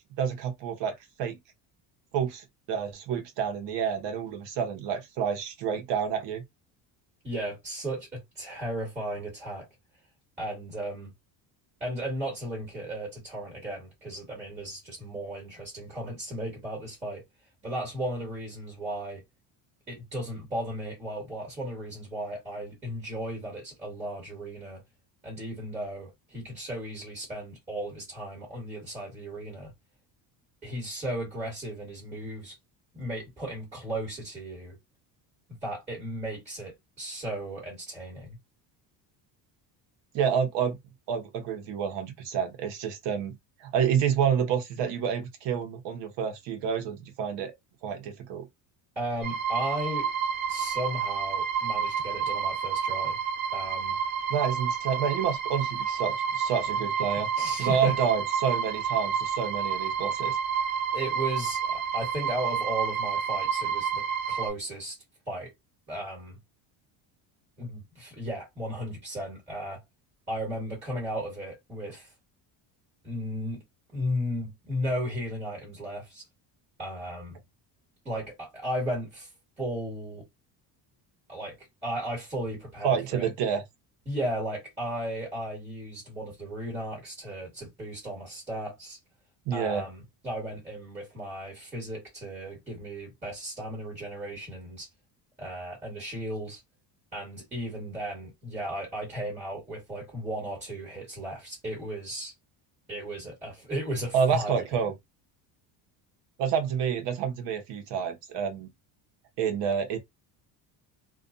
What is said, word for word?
does a couple of like fake false uh, swoops down in the air, and then all of a sudden like flies straight down at you. Yeah, such a terrifying attack, and um, and and not to link it uh, to Torrent again, because I mean, there's just more interesting comments to make about this fight. But that's one of the reasons why it doesn't bother me. Well, well, that's one of the reasons why I enjoy that it's a large arena. And even though he could so easily spend all of his time on the other side of the arena, he's so aggressive and his moves make put him closer to you that it makes it so entertaining. Yeah, I I, I agree with you one hundred percent. It's just um, is this one of the bosses that you were able to kill on, on your first few goes, or did you find it quite difficult? Um, I somehow managed to get it done on my first try. Um, that is insane, mate. You must honestly be such such a good player. Because I've died so many times to so many of these bosses. It was, I think, out of all of my fights, it was the closest fight. Um, yeah, one hundred percent. Uh, I remember coming out of it with n n no healing items left. Um, like I, I went full, like I, I fully prepared fight to the death. Yeah, like I I used one of the rune arcs to to boost all my stats. Yeah. Um, I went in with my physic to give me better stamina regeneration and uh, and a shield. And even then, yeah, I, I came out with like one or two hits left. It was, it was a, it was a. Oh, that's quite cool. That's happened to me. That's happened to me a few times. Um, in uh, it,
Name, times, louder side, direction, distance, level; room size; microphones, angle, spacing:
voice 1, 0.0-1.4 2.1-6.4 40.1-40.8 41.1-47.5 47.8-48.5 54.3-57.3 57.6-60.4 82.8-83.6 89.5-89.8 104.1-104.9 106.4-108.7 109.4-110.0, right 7 dB, 65° right, 1.0 m, -29 dB
voice 2, 7.2-9.7 10.4-11.1 11.8-17.2 17.6-19.2 19.9-24.8 25.2-29.7 30.6-32.5 32.9-34.8 35.5-38.4 48.9-50.1 50.5-53.2 53.5-54.0 57.4-57.9 60.9-65.0 65.3-65.5 65.9-66.4 67.6-69.8 70.3-72.1 73.0-73.6 73.9-76.2 76.8-77.4 78.0-79.3 79.6-80.3 81.3-83.3 84.0-89.0 89.5-94.9 95.4-96.6 97.1-102.3 102.9-104.6, right 1 dB, 15° right, 1.5 m, -35 dB
sound 1, 49.2-64.5, right 7 dB, 50° right, 1.3 m, -29 dB
2.5 x 2.3 x 2.6 m
cardioid pair, 145°, 45 cm